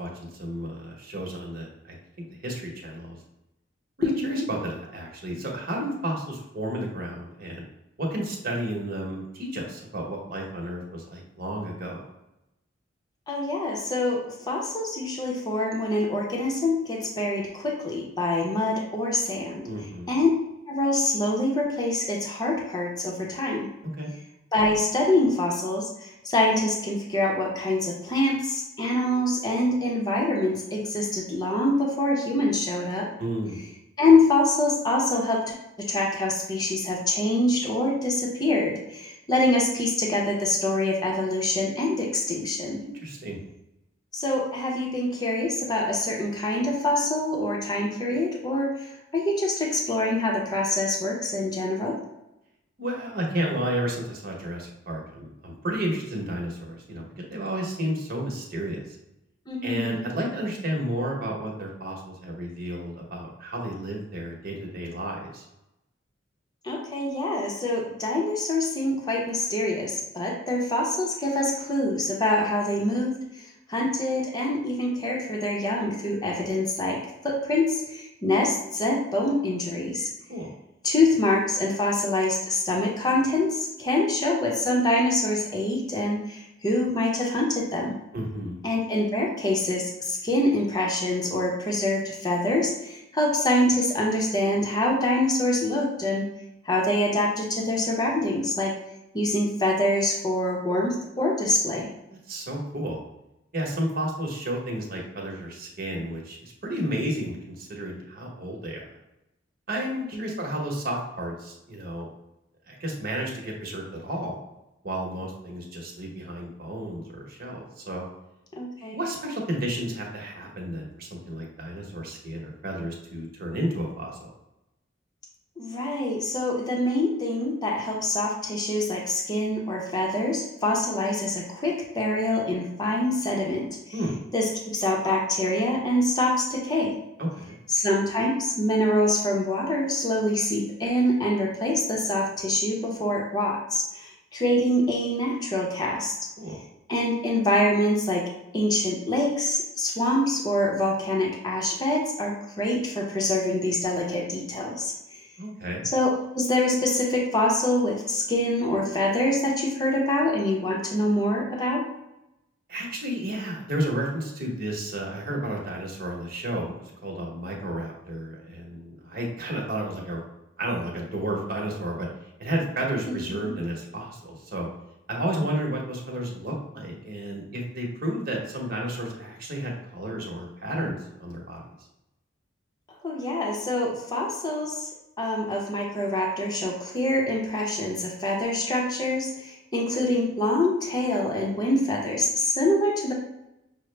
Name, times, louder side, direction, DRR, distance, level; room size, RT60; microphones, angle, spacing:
voice 1, 0.0-2.0 2.4-3.2 4.0-7.6 8.0-12.0 19.6-20.1 24.0-24.1 33.2-33.6 42.8-43.4 52.8-59.0 59.6-65.4 80.3-80.5 88.1-88.6 102.3-103.0 103.5-108.8 109.7-112.1 112.7-114.4 114.8-118.1 118.9-124.3 133.9-134.2 137.2-137.6 146.4-146.6 155.4-155.8 162.7-170.2 170.6-172.1 172.4-174.7 175.1-181.6, right 1 dB, 50° right, -1 dB, 1.0 m, -32 dB
voice 2, 4.0-4.5 13.3-14.2 14.5-19.6 20.1-20.3 20.7-23.7 24.5-33.1 34.0-42.8 44.1-52.0 59.5-60.1 66.6-73.1 73.7-77.0 77.2-80.1 80.8-88.0 88.6-96.3 96.7-98.7 99.1-101.9 110.1-110.3 118.5-119.0 125.6-133.6 134.3-137.0 137.7-146.3 146.9-155.2 155.9-161.8 173.1-173.5 183.0-184.9 185.2-193.1, left 1 dB, 20° left, -1 dB, 0.7 m, -25 dB
6.0 x 2.1 x 3.2 m, 0.88 s
head